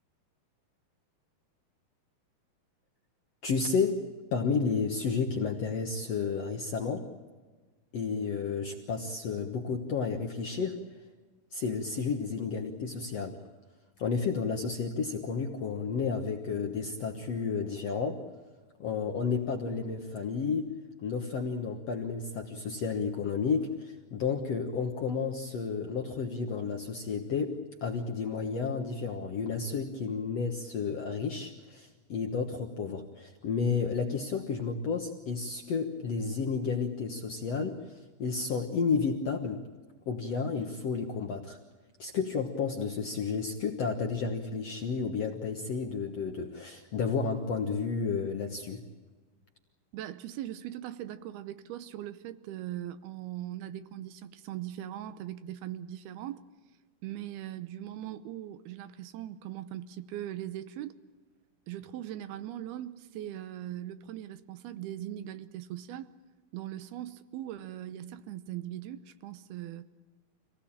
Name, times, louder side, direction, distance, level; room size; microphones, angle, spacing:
voice 1, 3.4-4.0 4.3-7.1 7.9-10.8 11.5-13.4 14.0-18.2 18.8-20.7 21.0-39.6 40.1-41.6 42.0-48.8, left 5 dB, 60° left, 1.7 m, -31 dB
voice 2, 49.9-56.5 57.0-61.0 61.7-66.1 66.5-69.9, right 12 dB, 80° right, 2.7 m, -40 dB
26.0 x 18.0 x 8.7 m
omnidirectional pair, 4.7 m